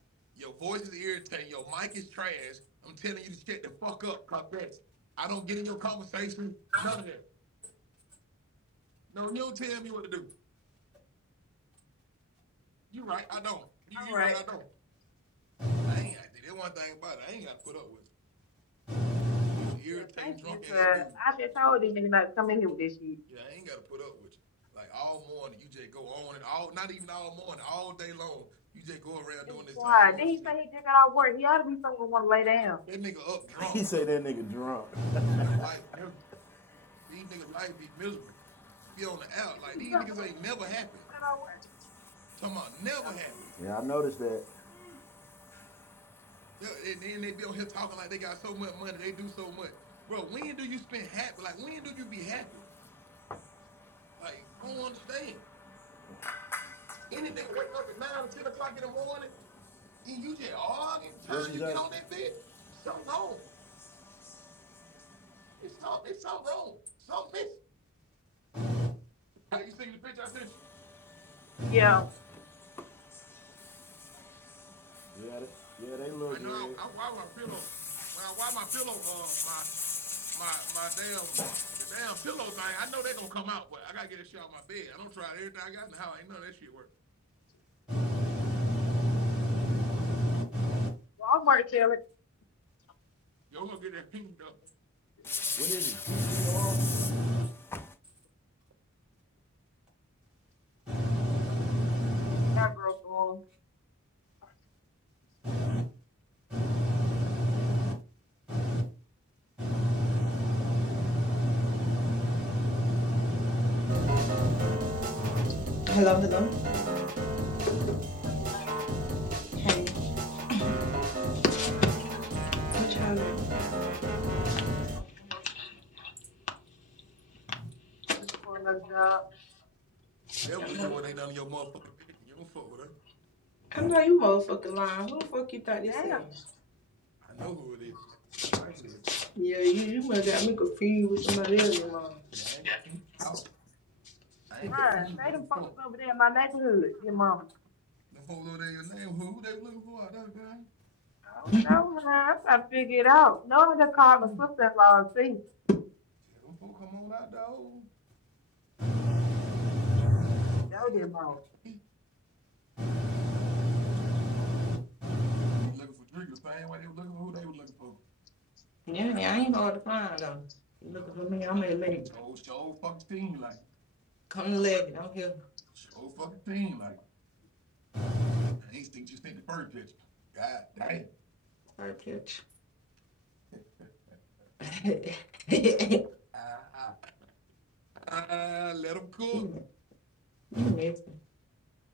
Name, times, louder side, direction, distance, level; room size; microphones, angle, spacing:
voice 1, 0.4-4.8 5.2-6.5 6.8-7.1 9.1-10.3 12.9-14.7 15.9-18.0 19.5-21.2 23.3-24.3 24.7-28.5 28.7-30.5 32.9-34.1 35.4-36.1 37.1-38.3 38.9-41.0 42.4-43.5 46.6-49.7 50.1-52.6 54.2-55.4 57.1-59.3 60.0-62.3 62.7-63.4 65.6-67.5 69.5-70.5 76.3-77.6 78.1-79.7 80.3-81.4 81.9-86.9 93.5-94.5 125.3-125.4 130.4-131.7 132.3-132.9 137.2-137.9 138.4-139.0 141.7-141.9 142.3-143.5 144.5-145.7 148.1-150.7 154.2-154.4 156.3-157.9 160.7-161.1 161.6-161.8 165.5-168.0 170.8-171.2 171.5-171.7 172.1-173.6 175.8-177.0 178.6-179.9 180.3-181.1 183.5-184.2 186.3-187.1 188.1-189.5, right 4 dB, 70° right, 0.6 m, -39 dB
voice 2, 14.0-14.3 19.9-23.2 29.5-32.8 39.9-40.1 41.2-41.6 71.7-72.0 91.2-92.0 102.6-103.4 118.2-118.5 128.5-129.2 135.9-136.2 144.7-147.5 151.3-155.4 160.7-161.4, left 6 dB, 90° left, 0.5 m, -25 dB
voice 3, 15.6-16.1 18.9-19.8 34.9-35.6 68.5-68.9 71.6-72.0 87.9-90.9 96.1-97.5 100.9-102.7 105.4-105.9 106.5-108.0 108.5-108.9 109.6-114.8 115.2-115.5 117.7-117.9 124.3-124.7 127.5-127.7 130.4-130.5 133.7-133.9 137.4-137.5 144.6-144.7 151.4-151.5 158.8-160.7 162.8-165.7 177.9-178.6 190.5-190.7, equal, 5° right, 2.2 m, -29 dB
voice 4, 33.6-37.7 38.0-38.1 38.6-39.0 39.9-40.7 41.3-42.4 43.3-47.4 48.3-49.3 49.6-50.1 51.7-57.6 58.1-58.4 59.6-60.6 61.3-61.8 62.8-63.0 63.8-65.9 70.3-71.8 72.2-83.3 95.2-98.0, left 2 dB, 10° left, 0.4 m, -40 dB
sound 1, 113.9-125.0, right 1 dB, 40° right, 1.0 m, -32 dB
voice 5, 115.9-116.6 117.7-118.0 118.5-118.7 119.6-120.1 120.5-120.8 121.3-123.5 124.5-124.6 125.3-126.1 127.5-127.6 128.1-128.6 130.3-131.0 133.7-136.4 138.3-138.6 139.0-142.8 144.8-144.9 151.5-151.7 168.9-170.4 170.8-172.0 174.3-175.4 181.8-182.4 184.6-186.0 189.3-189.5 190.6-191.0, left 1 dB, 35° left, 0.8 m, -29 dB
5.9 x 2.0 x 3.5 m
head